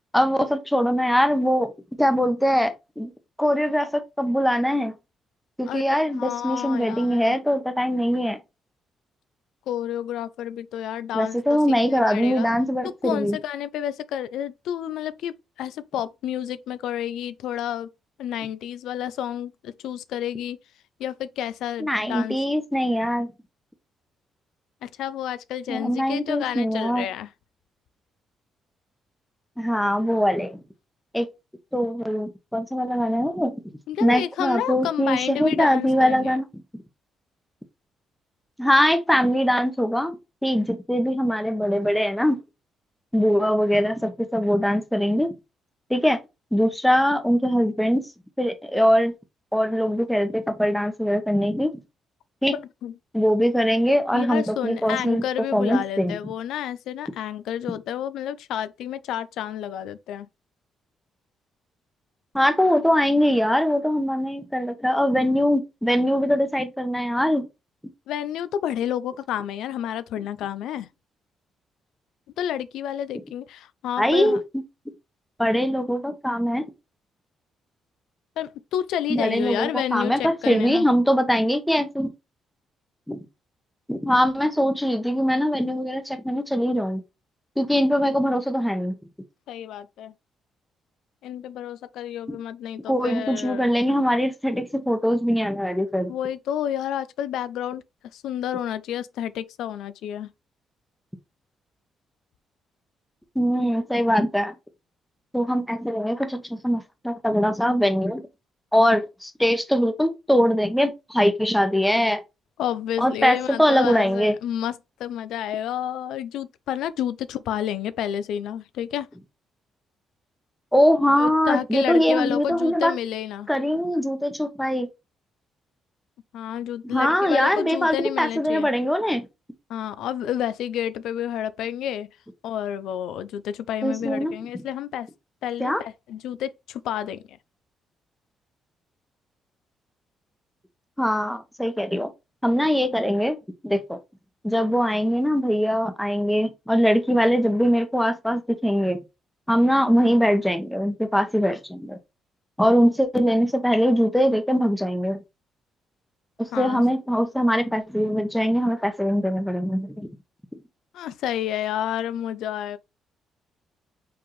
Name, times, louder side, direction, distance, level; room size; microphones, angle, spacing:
voice 1, 0.1-1.7 2.0-3.1 3.4-4.9 5.6-8.4 11.1-13.4 21.8-23.3 25.7-27.1 29.6-30.6 31.1-31.3 31.7-33.6 34.0-36.8 38.6-40.2 40.4-42.4 43.1-45.3 45.9-46.2 46.5-48.0 48.4-49.1 49.5-51.7 52.4-52.5 53.1-55.2 55.5-56.2 62.3-67.5 74.0-74.4 75.4-76.6 79.1-82.1 83.1-83.3 83.9-87.0 87.6-89.0 92.3-92.4 92.9-96.1 103.3-104.5 105.3-108.2 108.7-112.2 113.0-114.3 120.7-122.9 123.5-124.9 126.8-129.3 133.8-134.6 135.6-135.8 141.0-142.1 142.4-143.4 143.6-144.0 144.4-149.0 149.5-152.0 152.6-155.2 156.4-160.1, equal, 5° left, 0.9 m, -22 dB
voice 2, 5.7-7.4 9.7-11.8 12.1-12.5 12.8-17.9 18.2-20.6 21.0-22.4 24.8-27.3 33.9-36.4 52.5-52.9 54.1-60.3 68.1-70.9 72.4-74.4 78.4-80.9 89.5-90.1 91.2-93.7 96.1-97.8 98.1-100.3 112.6-119.1 121.2-123.5 126.3-128.7 129.7-132.1 132.4-135.1 135.4-137.4 156.5-156.8 160.9-162.8, left 10 dB, 85° left, 0.4 m, -30 dB
4.8 x 3.6 x 3.0 m
cardioid pair, 90°, 0 cm